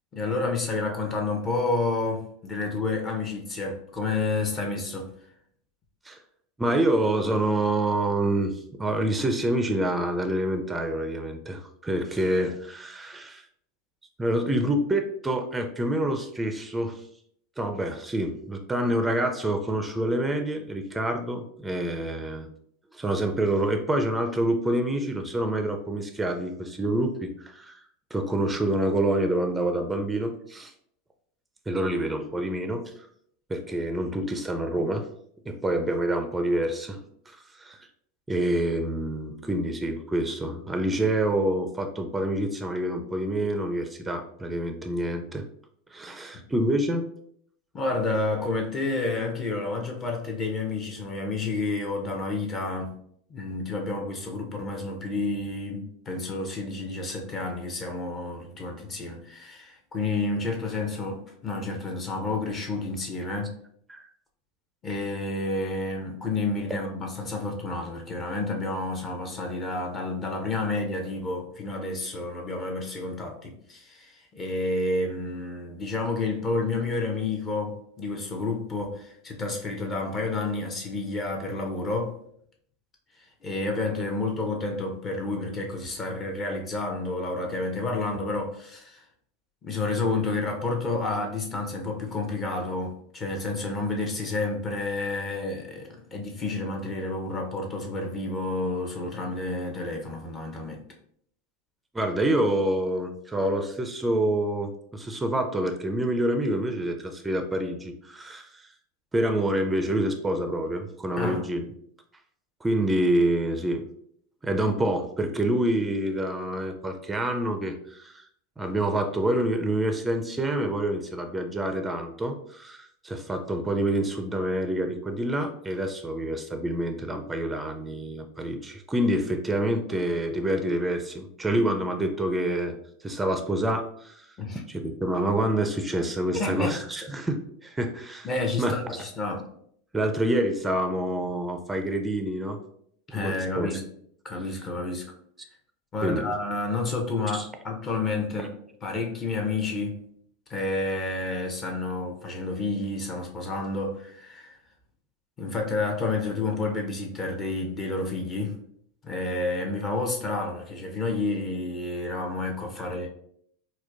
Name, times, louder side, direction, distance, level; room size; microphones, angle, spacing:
voice 1, 0.1-5.1 46.3-46.4 47.7-53.0 53.3-63.5 64.8-82.2 83.4-89.0 89.6-100.8 111.2-111.4 134.4-134.6 136.3-136.8 138.2-139.4 143.1-143.9 144.2-145.0 145.9-148.6 148.8-150.0 150.5-154.6 155.4-158.6 159.0-163.1, left 3 dB, 30° left, 0.7 m, -30 dB
voice 2, 6.6-8.5 8.8-13.4 14.2-17.0 17.6-22.5 22.9-27.8 28.1-30.7 31.7-32.8 33.5-35.1 35.5-37.8 38.3-45.4 45.9-47.0 63.9-64.0 66.7-66.8 101.9-108.7 109.1-111.7 112.6-113.9 114.4-118.2 118.6-132.7 133.0-134.3 134.7-138.3 138.6-138.7 139.9-142.6 143.1-143.8 146.0-146.3 147.3-147.5, right 1 dB, 10° right, 0.4 m, -27 dB
4.3 x 2.2 x 2.4 m
figure-of-eight pair, 85°, 0 cm